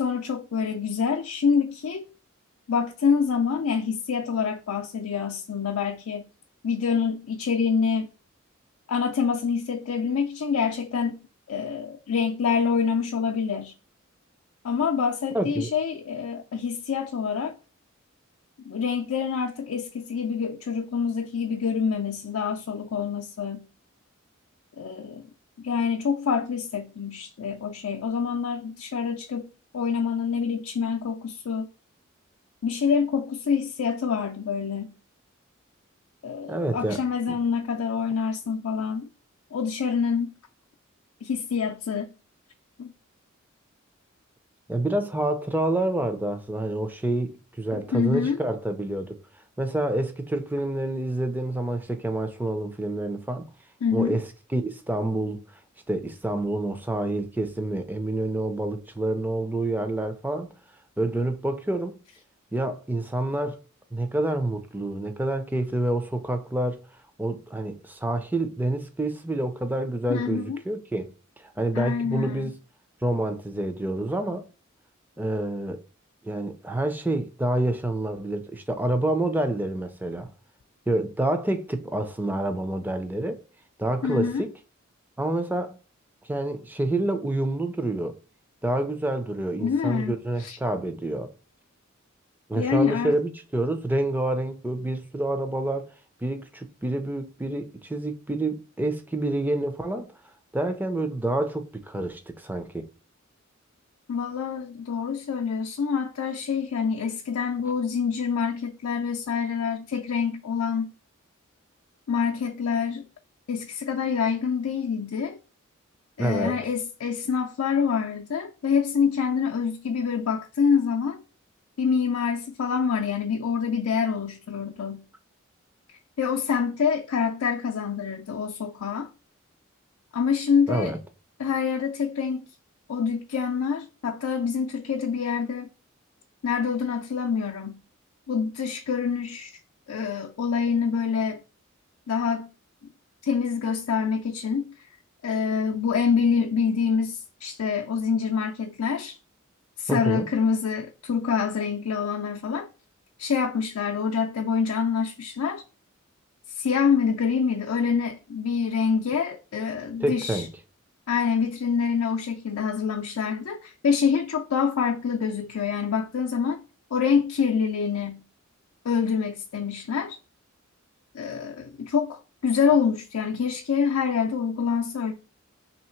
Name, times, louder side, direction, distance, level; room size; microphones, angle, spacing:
voice 1, 0.0-2.1 2.7-6.3 6.6-8.1 8.9-11.2 11.5-13.7 14.6-17.6 18.7-23.7 24.8-25.2 25.6-31.7 32.6-35.0 36.2-39.1 39.5-40.3 41.2-42.1 42.8-42.9 47.7-48.4 53.8-54.2 70.1-70.6 71.7-72.5 84.0-84.4 89.6-90.6 92.6-93.1 104.1-110.9 112.1-113.1 113.5-115.4 116.2-121.2 121.8-125.1 126.2-129.1 130.1-130.9 131.4-132.5 132.9-135.7 136.4-137.8 138.3-139.5 139.9-141.4 142.1-142.5 143.2-144.7 145.2-149.2 149.8-152.7 153.2-155.6 156.5-160.5 161.1-166.6 166.9-168.3 168.8-170.2 171.1-175.1, left 6 dB, 80° left, 0.4 m, -26 dB
voice 2, 15.3-15.7 36.5-37.0 37.3-37.4 44.7-49.2 49.6-53.5 53.9-54.3 54.5-55.4 55.9-60.5 61.0-62.0 62.5-63.6 63.9-66.8 67.2-71.1 71.6-72.6 73.0-74.5 75.2-75.8 76.2-80.3 80.9-83.4 83.8-84.5 85.2-85.7 86.3-88.1 88.6-91.3 92.5-95.9 96.2-100.1 100.5-102.9 116.2-116.6 130.7-131.0 149.9-150.3 160.0-160.5, right 1 dB, 10° right, 0.4 m, -28 dB
3.0 x 2.8 x 4.3 m
head